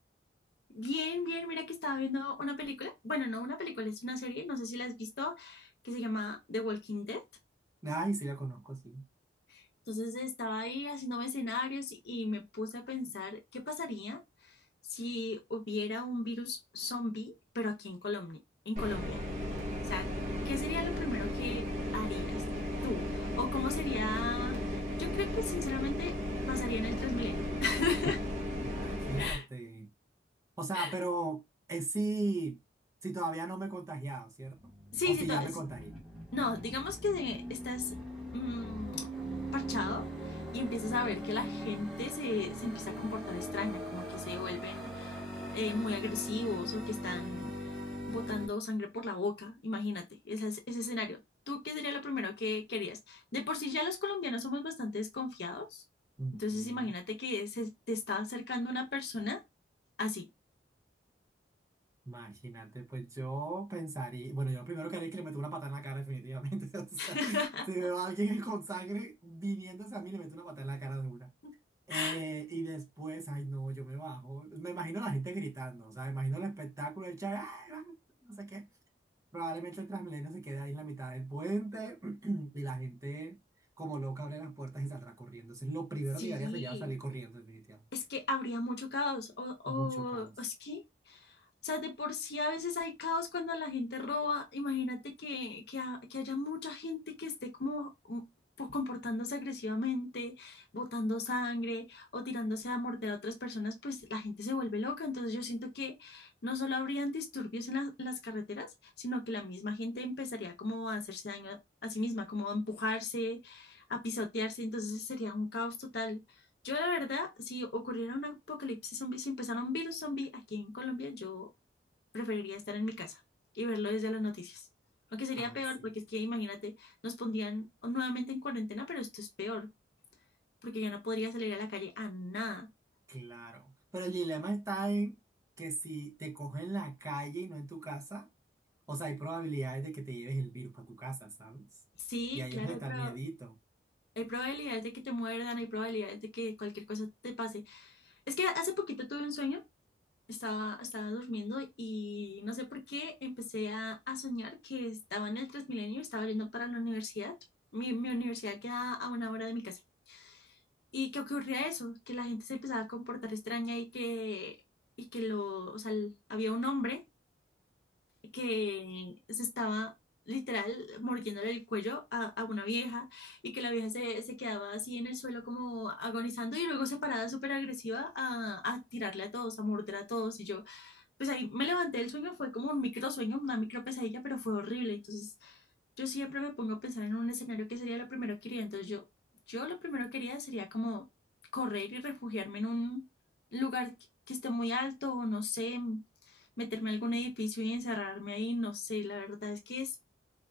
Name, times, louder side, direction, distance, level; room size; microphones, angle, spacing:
voice 1, 0.7-7.2 9.5-14.2 14.9-18.4 18.7-19.2 19.8-20.1 20.4-21.7 21.9-22.4 22.8-26.1 26.5-28.2 29.2-29.5 30.7-30.9 34.9-35.5 36.3-37.9 38.3-39.1 39.5-45.2 45.5-47.5 48.1-51.2 51.5-55.8 56.4-59.4 60.0-60.3 67.0-67.7 71.4-71.5 71.9-72.2 86.2-86.9 87.9-91.2 91.6-98.3 98.6-108.7 109.0-116.2 116.6-121.5 122.1-123.2 123.5-124.7 125.1-129.7 130.6-132.7 142.1-143.1 144.2-148.0 148.3-149.6 150.3-157.4 157.7-159.8 160.1-160.5 160.9-164.6 165.0-167.0 168.3-169.9 170.3-185.6 186.0-189.0 189.5-191.0 191.5-193.1 193.5-193.9 194.3-196.0 196.6-200.0, left 2 dB, 60° left, 0.7 m, -36 dB
voice 2, 7.8-9.0 28.6-29.9 30.6-32.6 33.0-34.6 35.1-35.9 56.2-56.9 62.1-71.3 71.9-77.9 78.2-78.7 79.3-83.4 83.8-87.8 89.7-90.3 125.4-125.6 133.1-135.1 135.6-138.3 138.9-141.7 142.3-143.5, right 2 dB, 15° right, 0.6 m, -38 dB
sound 1, 18.8-29.3, left 1 dB, 40° right, 0.9 m, -35 dB
sound 2, 34.4-48.5, equal, ahead, 1.1 m, -41 dB
3.8 x 2.4 x 2.3 m
head